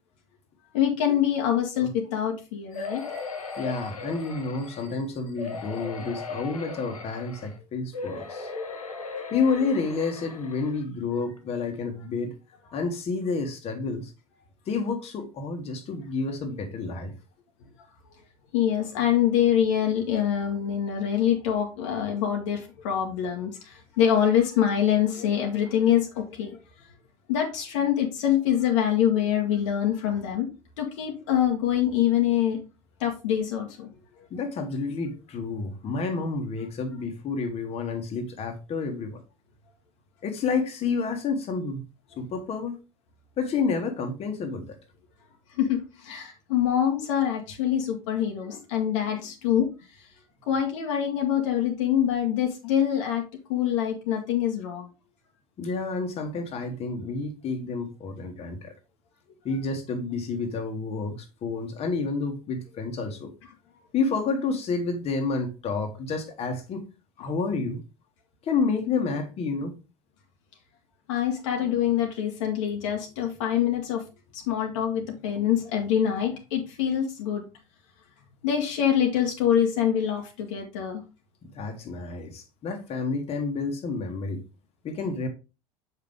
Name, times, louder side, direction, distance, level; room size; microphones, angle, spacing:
voice 1, 0.7-3.6 18.5-26.6 27.3-30.5 30.8-32.6 33.0-33.9 45.6-49.7 50.5-53.2 53.5-54.9 71.1-74.0 74.3-77.4 78.4-81.0, left 10 dB, 60° left, 1.4 m, -25 dB
sound 1, 2.7-4.9 5.4-7.5 7.9-10.8 11.4-11.5 11.7-11.8, left 4 dB, 80° left, 1.1 m, -37 dB
voice 2, 3.6-8.5 9.3-12.3 12.7-14.1 14.7-17.1 34.3-39.2 40.2-41.8 42.2-42.8 43.4-44.8 55.6-58.8 59.4-63.3 63.9-66.8 67.2-67.8 68.4-69.7 81.4-84.4 84.8-85.3, left 4 dB, 35° left, 1.6 m, -29 dB
7.3 x 5.2 x 3.6 m
figure-of-eight pair, 75°, 18 cm